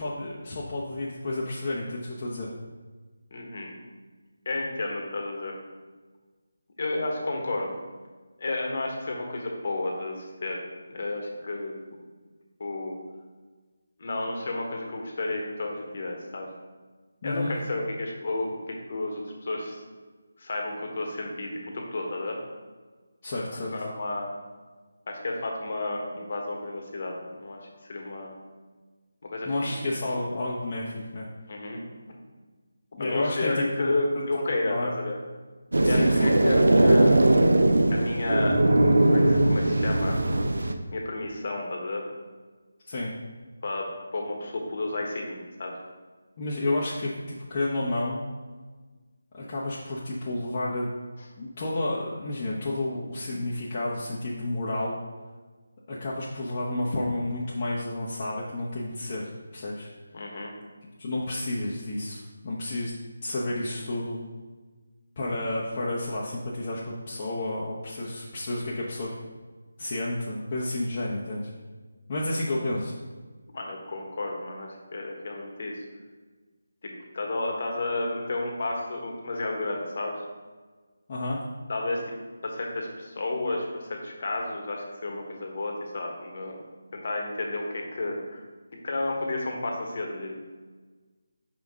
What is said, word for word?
pode, só pode vir depois a perceber, entendes o que eu estou a dizer? Uhum. Eu entendo o que estás a dizer. Eu, eu acho que concordo. Eu não acho que seja uma coisa boa de se ter. Eu acho que tipo, não, não seria uma coisa que eu gostaria que toda a gente tivesse, sabes? Eu não quero Uhum. saber o que é que as, o, o que é que as outras pessoas saibam que eu estou a sentir tipo, o tempo todo, tá a ver? Certo, Acho que não é certo. uma. Acho que é de facto uma invasão à privacidade. Não acho que seria uma, uma coisa Não acho que fixe. esse é algo, algo benéfico, né? Uhum. A Yeah, não eu acho que é ser que tipo. eu queira, estás a Ah, ver? E sim, aí, sim. a, a, a minha. Como é que, como é que se chama? A minha permissão, estás a ver? Sim. Para, para uma pessoa poder usar isso em mim, sabes? Mas eu acho que, tipo, querendo ou não, acabas por, tipo, levar toda, imagina, todo o significado, o sentido de moral, acabas por levar de uma forma muito mais avançada que não tem de ser, percebes? Uhum. Tipo, tu não precisas disso, não precisas de saber isso tudo para, para, sei lá, simpatizares com a pessoa ou perceberes, perceberes o que é que a pessoa sente, coisa assim do género, entendes? Não é assim que eu penso. Mano, eu concordo, mano. Acho que é realmente isso. Tipo, estás a, estás a meter um passo demasiado grande, sabes? Aham. Talvez tipo, para certas pessoas, para certos casos, acho que seria uma coisa boa, tipo, sei lá, no- tentar entender o que é que. Tipo, calhar não podia ser um passo assim a dizer.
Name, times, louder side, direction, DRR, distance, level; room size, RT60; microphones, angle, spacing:
voice 1, 0.0-2.5 17.2-17.5 23.2-23.7 29.4-31.3 32.9-33.9 34.1-35.0 35.8-36.6 42.9-43.1 46.4-48.2 49.3-50.9 51.4-55.0 55.9-59.9 61.0-62.9 63.2-64.2 65.2-69.2 69.8-71.5 72.1-73.0 81.1-81.4, left 2 dB, 35° left, -7 dB, 0.9 m, -31 dB
voice 2, 3.3-3.7 4.4-5.5 6.8-7.7 8.4-10.6 10.9-11.7 12.6-12.9 14.0-16.5 17.2-19.8 20.4-22.4 23.7-24.3 25.1-27.6 27.9-28.4 29.2-29.7 31.5-31.8 32.1-32.2 33.0-35.2 35.9-37.2 37.9-38.6 39.1-40.2 40.9-42.0 43.6-45.7 60.1-60.5 73.5-75.8 76.8-80.2 81.7-82.1 82.4-86.6 86.9-88.4 88.8-90.4, left 2 dB, 50° left, 0 dB, 1.3 m, -32 dB
sound 1, 35.7-40.7, right 1 dB, 75° right, 0.6 m, -20 dB
5.6 x 4.9 x 3.6 m, 1.4 s
figure-of-eight pair, 160°, 0 cm